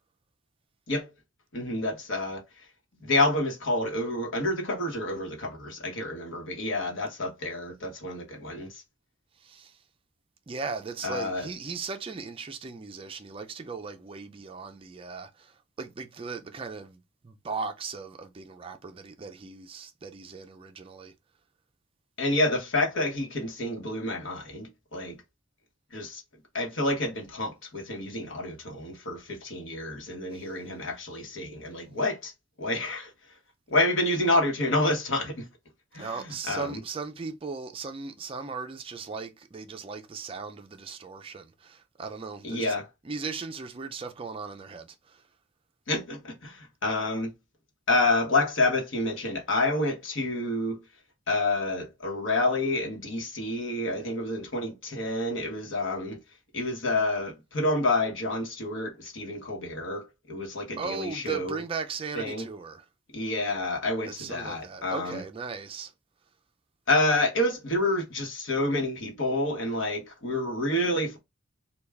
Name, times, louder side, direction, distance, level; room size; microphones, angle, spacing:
voice 1, 1.5-2.7 3.0-8.8 11.0-11.5 22.2-25.2 25.9-26.2 26.5-32.3 32.6-33.1 33.7-35.5 35.9-36.8 42.4-42.9 45.9-47.3 47.9-50.8 51.3-56.2 56.5-61.6 62.1-62.5 63.1-65.2 66.9-71.2, left 2 dB, 70° left, 1.0 m, -28 dB
voice 2, 9.4-9.8 10.5-21.1 30.3-30.5 35.9-42.7 43.0-45.2 60.8-62.8 64.1-65.9, right 4 dB, 25° right, 0.3 m, -38 dB
3.3 x 2.3 x 3.4 m
head